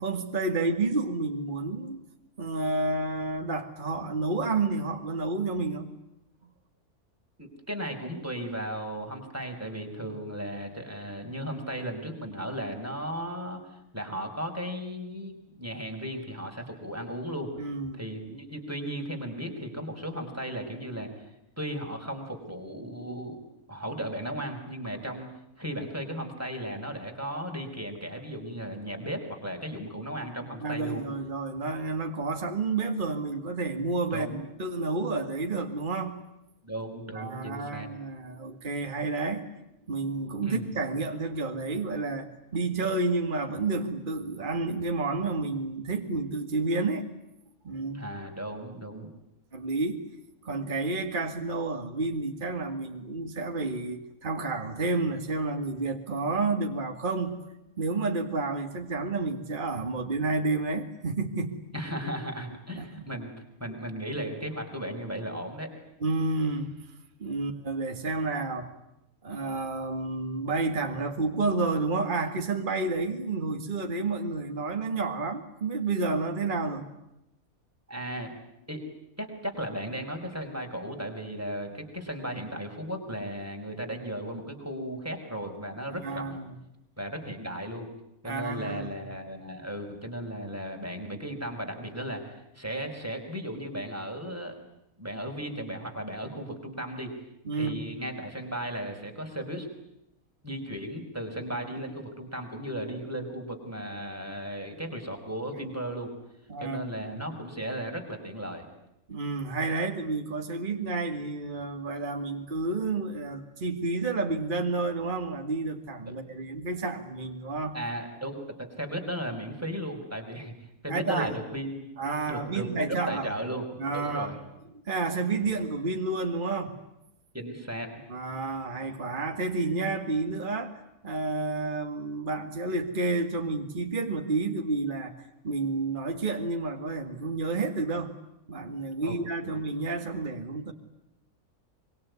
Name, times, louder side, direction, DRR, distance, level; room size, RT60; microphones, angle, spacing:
voice 1, 0.0-2.0 2.4-5.9 17.6-18.0 30.6-36.1 37.1-39.5 39.9-47.0 47.6-48.1 49.5-50.0 50.4-57.4 57.8-61.6 62.7-63.0 66.0-66.7 67.2-68.7 69.2-76.9 85.9-86.5 88.2-89.0 97.5-97.9 106.5-107.2 109.1-117.8 120.9-121.3 122.0-123.2 123.8-124.3 124.9-126.8 128.1-135.1 135.4-138.1 138.5-140.7, right 3 dB, 35° right, 5 dB, 2.1 m, -30 dB
voice 2, 7.4-17.5 17.9-21.1 21.6-23.4 23.7-25.3 25.6-31.0 34.1-34.4 36.6-37.9 40.4-40.7 47.9-49.1 61.7-63.3 63.6-65.7 77.9-78.3 78.7-78.8 79.2-86.4 87.0-87.9 88.2-94.6 95.0-97.1 97.5-99.7 100.4-106.1 106.6-108.7 116.1-116.2 117.7-120.5 120.8-121.9 122.3-123.6 123.9-124.4 127.3-128.0 139.0-139.2, right 1 dB, 10° right, 3 dB, 5.2 m, -36 dB
25.0 x 23.5 x 9.6 m, 0.85 s
omnidirectional pair, 1.5 m